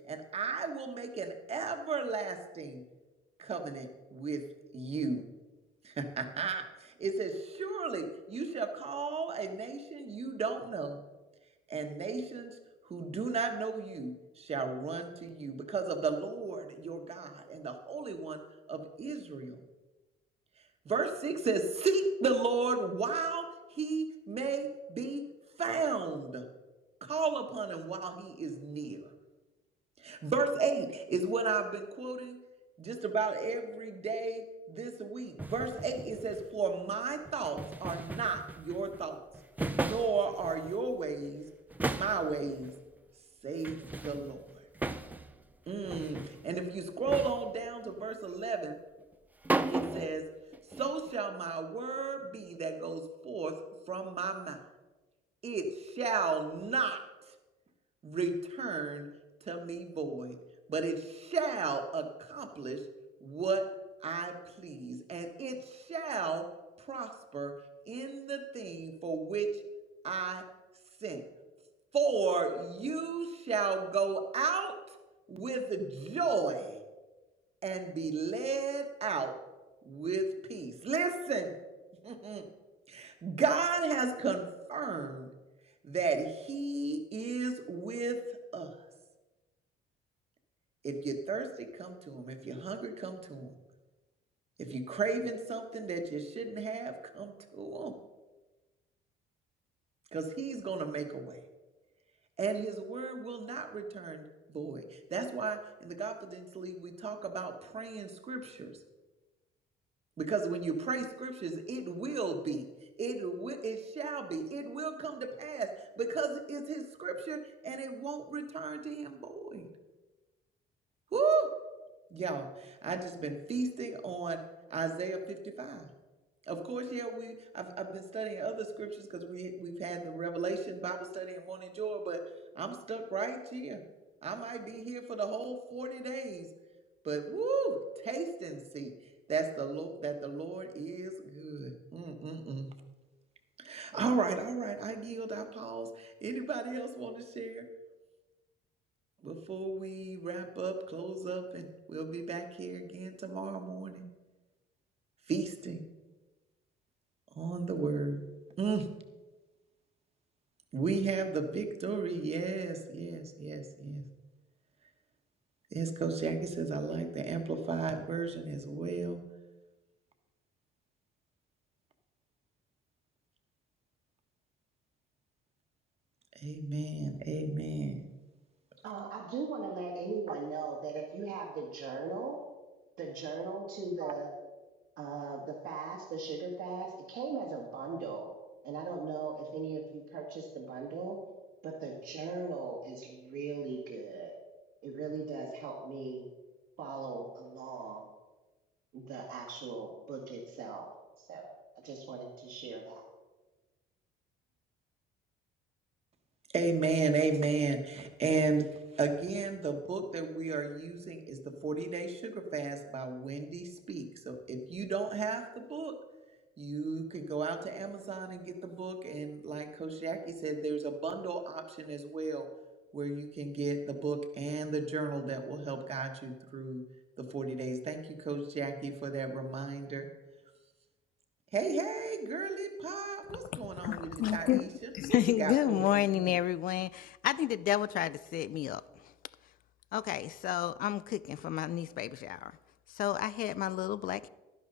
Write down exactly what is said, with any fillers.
and I will make an everlasting covenant with you. It says, surely you shall call a nation you don't know, and nations who do not know you shall run to you because of the Lord your God and the Holy One of Israel. Verse six says, seek the Lord while he may be found. Call upon him while he is near. Verse eight is what I've been quoting just about every day this week. Verse eight, it says, for my thoughts are not your thoughts, nor are your ways my ways, saith the Lord. Mm. And if you scroll on down to verse eleven, it says, so shall my word be that goes forth from my mouth. It shall not return to me void, but it shall accomplish what I please, and it shall prosper in the thing for which I sent. For you shall go out with joy and be led out with peace. Listen, God has confirmed that he is with us. If you're thirsty, come to him. If you're hungry, come to him. If you're craving something that you shouldn't have, come to him. Because he's going to make a way. And his word will not return void. That's why in the Confidence League, we talk about praying scriptures. Because when you pray scriptures, it will be. It will, it shall be. It will come to pass. Because it's his scripture and it won't return to him void. Woo! Y'all, I just been feasting on Isaiah fifty-five. Of course, yeah, we I've, I've been studying other scriptures because we, we've had the Revelation Bible study and Morning Joy, but I'm stuck right here. I might be here for the whole forty days, but woo, taste and see that's the Lord, that the Lord is good. Mm-mm-mm. All right, all right, I yield, I pause. Anybody else want to share? Before we wrap up, close up, and we'll be back here again tomorrow morning, feasting on the word. Mm. We have the victory. Yes, yes, yes, yes. Yes, Coach Jackie says, I like the amplified version as well. Amen, amen. Uh, I do want to let anyone know that if you have the journal, the journal to the Uh, the fast, the sugar fast, it came as a bundle. And I don't know if any of you purchased the bundle, but the journal is really good. It really does help me follow along the actual book itself. So I just wanted to share that. Amen, amen. And again, the book that we are using is the forty-day Sugar Fast by Wendy Speaks. So if you don't have the book, you can go out to Amazon and get the book. And like Coach Jackie said, there's a bundle option as well where you can get the book and the journal that will help guide you through the forty days. Thank you, Coach Jackie, for that reminder. Hey, hey, girly pop. What's going on with you, Taisha? You Good morning, everyone. I think the devil tried to set me up. Okay, so I'm cooking for my niece's baby shower. So I had my little black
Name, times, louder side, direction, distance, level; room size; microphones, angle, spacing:
voice 1, 0.1-2.8 3.4-4.4 4.7-5.2 5.8-11.0 11.7-12.6 12.8-18.4 18.7-19.6 20.8-25.2 25.6-26.4 27.0-29.1 30.0-32.4 32.8-39.2 39.7-41.4 41.8-42.7 43.4-44.4 45.7-48.8 49.7-50.2 50.8-53.5 53.9-54.6 55.4-57.0 58.0-59.1 59.4-60.4 60.7-62.8 63.2-63.6 64.0-66.4 66.8-67.5 67.9-69.5 70.0-70.4 71.0-71.2 71.9-75.0 75.3-76.8 77.6-79.3 79.8-81.5 82.0-82.4 82.9-85.3 85.8-88.2 88.5-88.7 90.8-93.5 94.6-97.9 100.1-101.4 102.4-108.7 110.2-112.7 113.0-115.7 116.0-119.7 121.1-121.5 122.1-124.4 124.7-125.9 126.5-132.2 132.5-133.8 134.2-136.5 137.0-138.9 139.3-142.7 143.6-147.7 149.2-154.0 155.3-155.9 157.3-158.2 158.6-158.9 160.7-164.0 165.7-169.2 176.3-178.0 184.0-184.1 206.5-215.9 216.6-222.5 222.9-226.8 227.2-230.1 231.5-235.9 236.1-236.3, right 4 dB, 35° right, 1.4 m, -35 dB
sound 1, 35.4-36.5 37.3-39.0 39.3-40.9 41.2-41.3 41.7-42.7 43.6-45.4 45.7-46.5 47.1-47.7 49.1-49.2 49.4-50.2 50.5-51.1, right 2 dB, 10° right, 0.5 m, -37 dB
voice 2, 178.8-182.4 183.0-184.3 185.0-188.3 188.6-191.2 191.6-194.3 194.8-196.3 196.8-198.1 198.9-200.9 201.2-201.5 201.8-203.0, right 4 dB, 80° right, 1.9 m, -39 dB
voice 3, 233.3-234.6 234.9-238.8 239.9-242.5 242.9-244.3, left 13 dB, 55° left, 0.4 m, -31 dB
11.5 x 11.0 x 4.1 m
cardioid pair, 110°, 17 cm